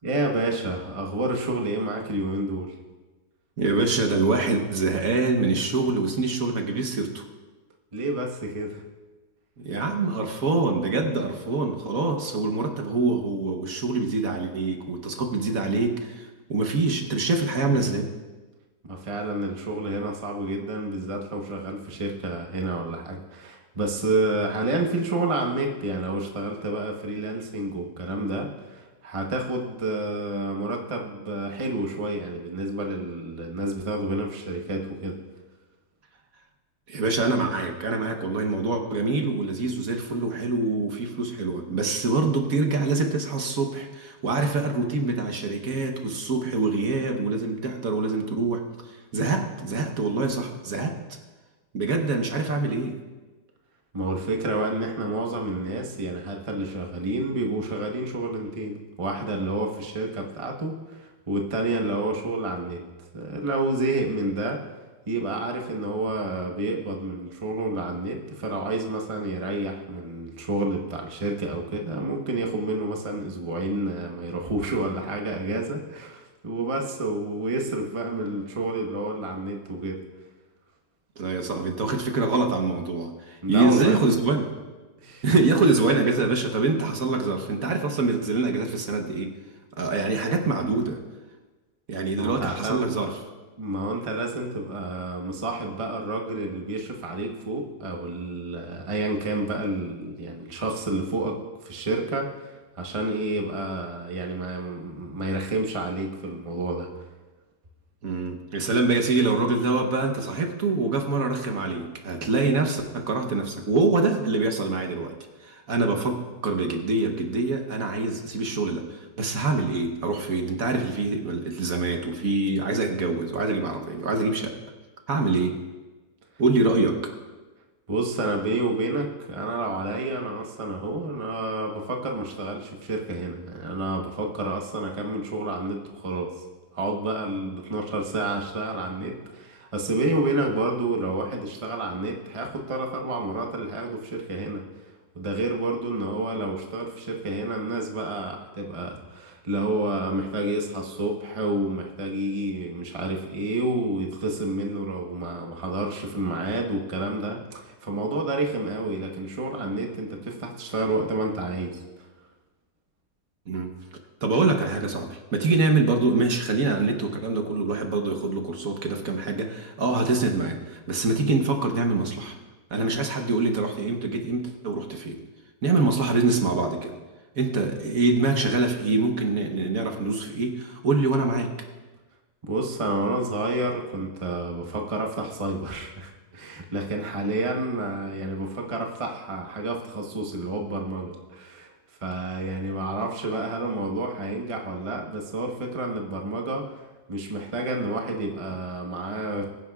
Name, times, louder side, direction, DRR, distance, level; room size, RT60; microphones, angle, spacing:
voice 1, 0.0-2.7 7.9-8.8 18.9-35.2 53.9-62.8 63.1-64.6 65.1-80.0 83.4-84.2 85.0-85.2 92.1-92.8 93.6-101.4 101.6-107.0 127.9-136.4 136.7-144.6 145.1-161.8 182.4-191.7 192.0-196.8 197.1-199.5, right 2 dB, 25° right, 1 dB, 0.9 m, -29 dB
voice 2, 3.6-7.2 9.6-18.1 36.9-51.2 51.7-53.0 81.2-84.5 85.2-89.3 89.8-91.0 91.9-93.2 108.0-116.2 116.4-124.5 125.1-125.6 126.4-127.1 163.5-163.7 164.2-172.4 172.7-175.2 175.6-176.9 177.4-181.5, right 3 dB, 55° right, 4 dB, 1.4 m, -25 dB
22.0 x 10.0 x 2.4 m, 1.2 s
omnidirectional pair, 1.9 m